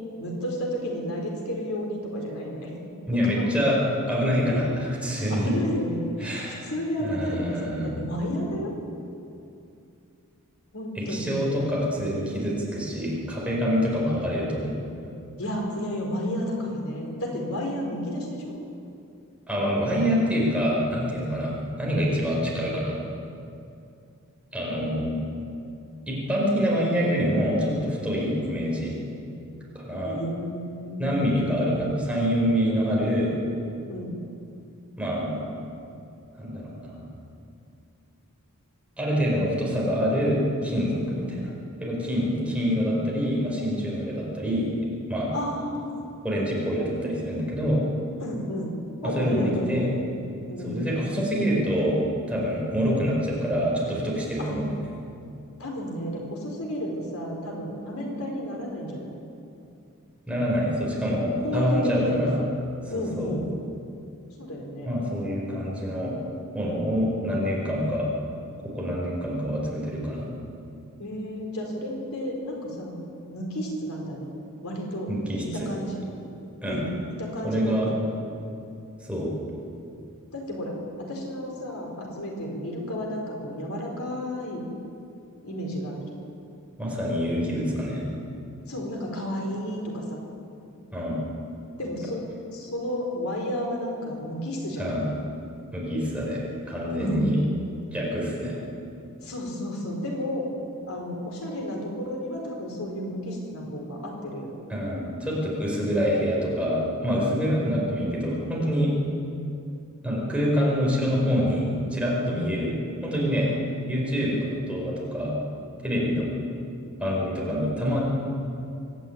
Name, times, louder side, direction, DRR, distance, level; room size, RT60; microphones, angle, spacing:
voice 1, 0.2-2.8 3.1-3.5 4.5-4.6 5.3-8.7 10.7-11.4 15.4-18.5 30.0-31.8 33.8-34.2 41.1-41.4 42.3-43.0 45.3-46.0 48.2-49.8 50.4-50.9 54.4-54.6 55.6-59.2 61.4-62.5 62.9-63.5 64.4-65.0 71.0-73.0 73.3-74.3 74.6-75.1 75.4-76.0 76.7-78.2 80.3-84.6 85.4-86.0 88.7-90.2 91.8-92.2 92.5-95.0 97.0-97.6 99.2-100.5 100.9-104.6 112.2-112.5, equal, 70° left, 0 dB, 4.5 m, -32 dB
voice 2, 3.1-3.8 4.1-5.5 6.2-6.7 7.0-7.9 11.0-14.7 19.5-23.0 24.5-25.2 26.1-29.0 29.7-30.2 31.0-33.3 35.0-35.5 36.3-37.1 39.0-41.4 41.8-44.7 45.1-45.3 46.2-47.9 49.0-49.9 50.6-52.0 52.3-54.7 60.3-62.4 62.9-63.3 64.8-66.2 66.5-68.1 68.7-70.3 75.1-75.7 76.6-76.8 77.4-77.9 79.0-79.3 86.8-88.0 90.9-91.1 94.8-95.1 95.7-97.4 97.9-98.6 104.7-108.9 110.0-112.7 113.0-113.5 113.9-115.3 115.8-116.3 117.0-118.0, equal, 5° right, -4 dB, 4.9 m, -26 dB
24.5 x 11.5 x 9.3 m, 2.6 s
head